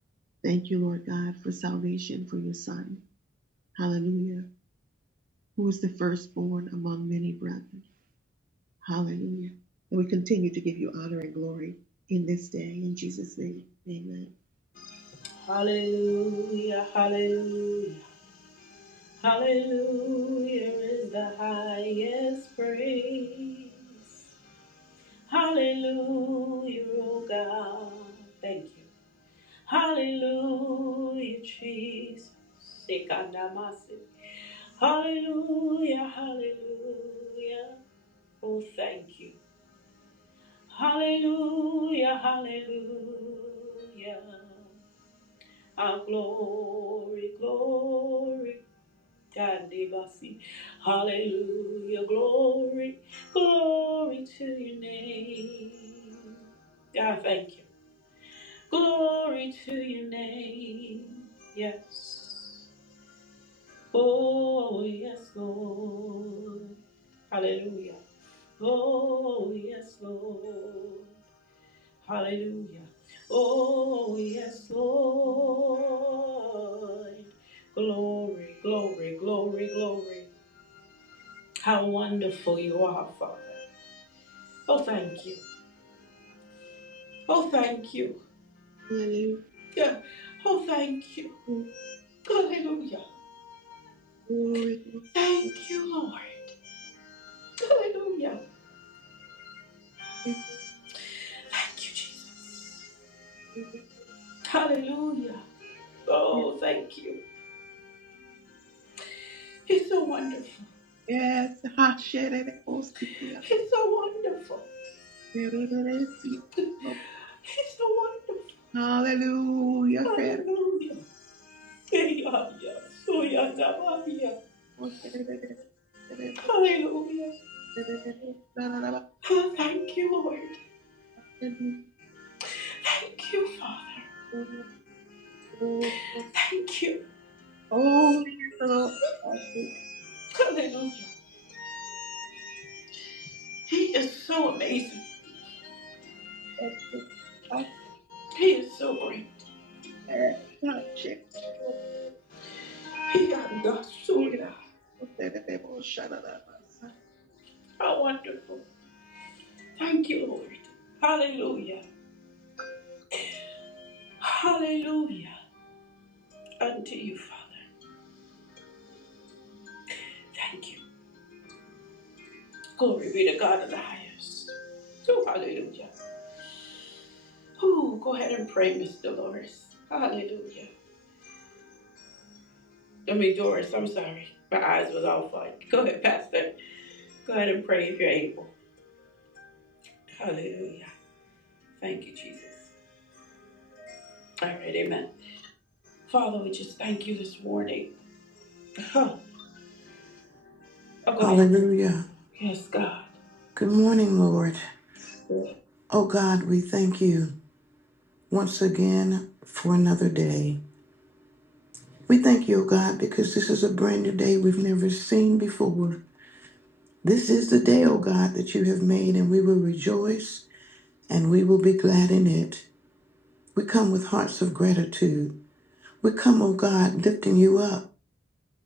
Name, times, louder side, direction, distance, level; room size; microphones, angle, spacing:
voice 1, 0.4-3.0 3.7-4.5 5.6-7.8 8.8-9.5 9.9-11.7 12.1-14.3 88.9-89.5 91.5-91.7 94.3-95.0 100.2-100.4 103.5-103.7 106.3-106.4 111.1-113.5 115.3-116.5 116.8-116.9 118.7-120.4 124.8-125.5 126.1-126.3 127.8-129.0 131.4-131.8 134.3-134.6 135.5-136.2 137.7-138.9 139.2-139.7 146.6-147.0 147.5-147.7 150.1-151.2 151.6-151.7 154.2-154.5 155.0-156.9, right 3 dB, 45° right, 0.6 m, -29 dB
voice 2, 14.7-18.1 18.6-24.0 25.3-28.6 29.7-32.3 32.6-37.8 38.4-39.3 40.7-44.7 45.8-48.6 49.3-56.5 56.9-57.4 58.2-62.7 63.7-66.7 67.3-68.0 68.6-71.1 72.1-80.3 80.5-88.1 88.8-89.0 89.6-92.0 92.2-93.9 94.5-94.6 95.1-99.6 100.0-108.4 108.9-110.6 112.9-116.2 116.5-118.2 120.0-124.3 124.8-125.4 125.9-128.1 128.6-128.9 129.2-130.8 131.0-131.8 132.1-138.1 138.8-150.2 150.8-151.1 151.3-154.6 157.8-158.6 159.1-160.7 161.0-165.9 166.3-180.7 181.2-182.2 182.9-188.5 188.8-188.9 189.4-189.5 190.1-191.0 191.8-192.6 193.1-193.4 193.7-195.4 196.1-201.5 202.3-203.5 204.9-205.5, left 2 dB, 45° left, 4.6 m, -30 dB
voice 3, 201.2-202.1 203.6-204.7 205.0-205.1 205.9-207.3 208.3-209.2 209.5-210.6 212.1-216.3 217.0-220.4 221.1-222.6 223.6-225.3 226.0-227.8, equal, 10° right, 0.8 m, -22 dB
13.5 x 4.9 x 4.1 m
head